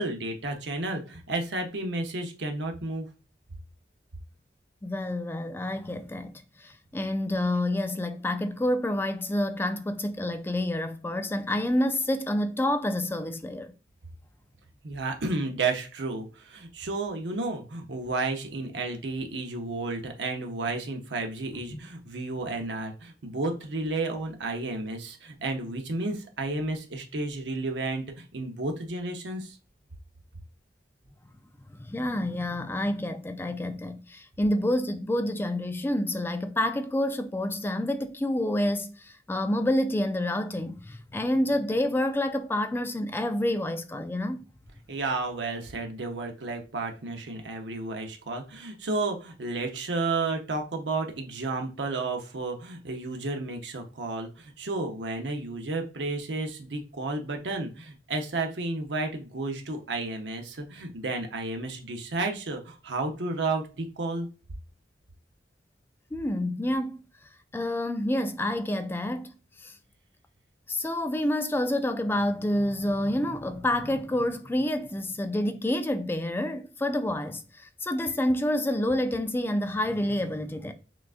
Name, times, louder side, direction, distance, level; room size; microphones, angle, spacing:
voice 1, 0.0-3.1 14.8-29.6 44.9-64.3, right 3 dB, 90° right, 0.8 m, -32 dB
voice 2, 4.8-13.7 21.7-21.8 31.8-44.4 66.1-67.0 67.5-69.3 69.6-69.7 70.7-80.7, left 1 dB, 15° left, 0.3 m, -28 dB
5.9 x 2.4 x 2.4 m
head